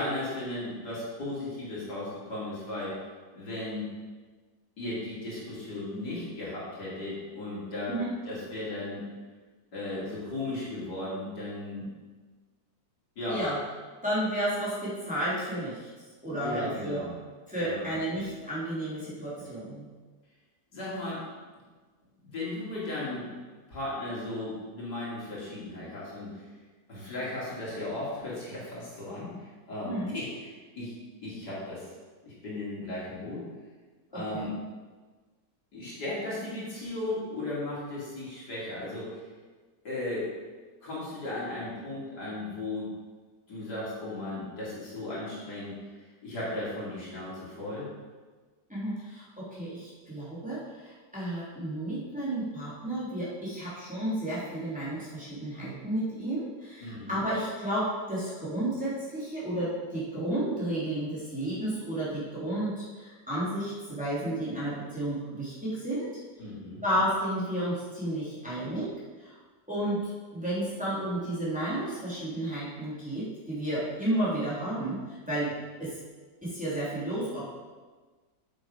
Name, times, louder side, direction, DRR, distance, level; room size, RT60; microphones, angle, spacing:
voice 1, 0.0-3.0 3.3-3.9 4.8-8.0 8.3-9.0 9.7-11.9 13.2-13.4 16.4-17.1 17.6-17.9 20.7-21.2 22.2-23.3 23.7-26.4 26.9-29.3 29.7-30.9 31.2-31.9 32.2-33.5 34.1-34.5 35.7-39.2 39.8-40.3 40.8-42.9 43.5-45.8 46.2-47.9 56.8-57.2 66.4-66.8, left 2 dB, 70° left, -8 dB, 3.5 m, -36 dB
voice 2, 14.0-15.9 16.2-17.0 17.5-19.9 29.8-30.2 34.1-34.4 48.7-66.1 66.8-68.9 69.2-69.4 69.7-75.5 75.8-76.0 76.4-77.4, right 1 dB, 5° right, -10 dB, 3.2 m, -32 dB
7.8 x 7.3 x 5.1 m, 1.4 s
omnidirectional pair, 1.8 m